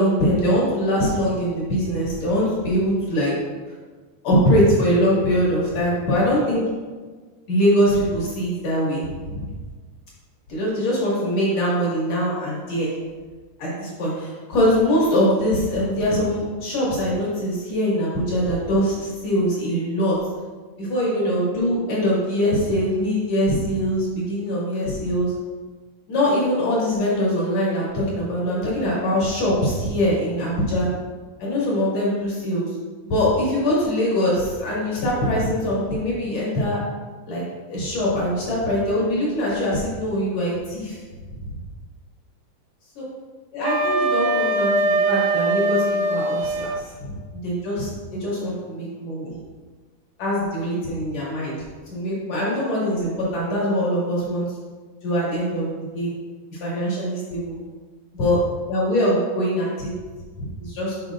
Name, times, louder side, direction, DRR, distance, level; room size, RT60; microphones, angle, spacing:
voice 1, 0.0-3.3 4.2-6.6 7.5-9.5 10.5-12.9 13.6-20.2 20.8-25.3 26.1-30.9 31.4-32.7 33.1-36.8 37.3-37.4 37.7-41.0 41.4-41.5 43.0-43.1 43.5-49.3 50.2-51.6 51.9-54.5 55.0-56.1 56.5-57.6 58.1-58.4 58.7-59.9 60.4-60.9, equal, 50° left, -6 dB, 2.4 m, -22 dB
Wind instrument woodwind instrument, 43.6-46.8, right 2 dB, 85° right, 2.6 m, -22 dB
10.5 x 5.2 x 2.4 m, 1.4 s
omnidirectional pair, 4.8 m